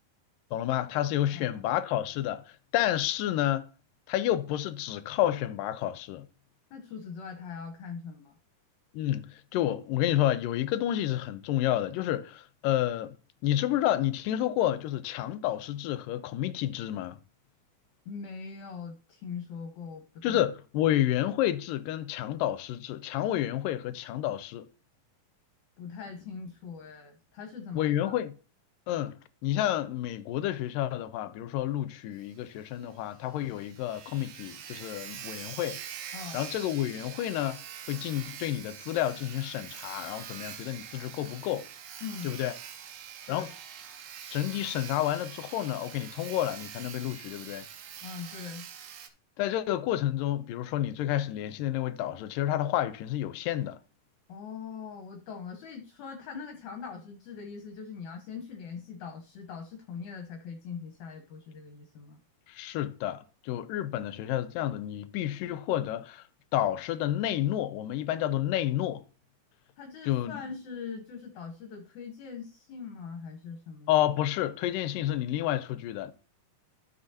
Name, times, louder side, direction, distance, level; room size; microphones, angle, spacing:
voice 1, 0.5-2.4 2.7-3.7 4.1-6.3 8.9-13.2 13.4-17.2 20.2-24.7 27.7-28.3 28.9-35.8 36.1-37.6 37.9-41.7 42.2-42.5 43.3-43.5 44.3-47.7 49.4-53.8 62.5-66.2 66.5-69.0 70.1-70.4 73.9-76.1, left 12 dB, 90° left, 2.3 m, -30 dB
voice 2, 6.7-8.3 18.1-20.4 25.8-28.2 36.1-36.4 42.0-42.3 43.3-43.5 48.0-48.7 54.3-62.2 69.8-73.9, left 6 dB, 70° left, 2.3 m, -41 dB
Sawing, 32.2-32.3 32.6-32.7 33.1-33.2 33.4-49.1, right 9 dB, 90° right, 2.6 m, -44 dB
13.5 x 5.7 x 2.8 m
omnidirectional pair, 3.9 m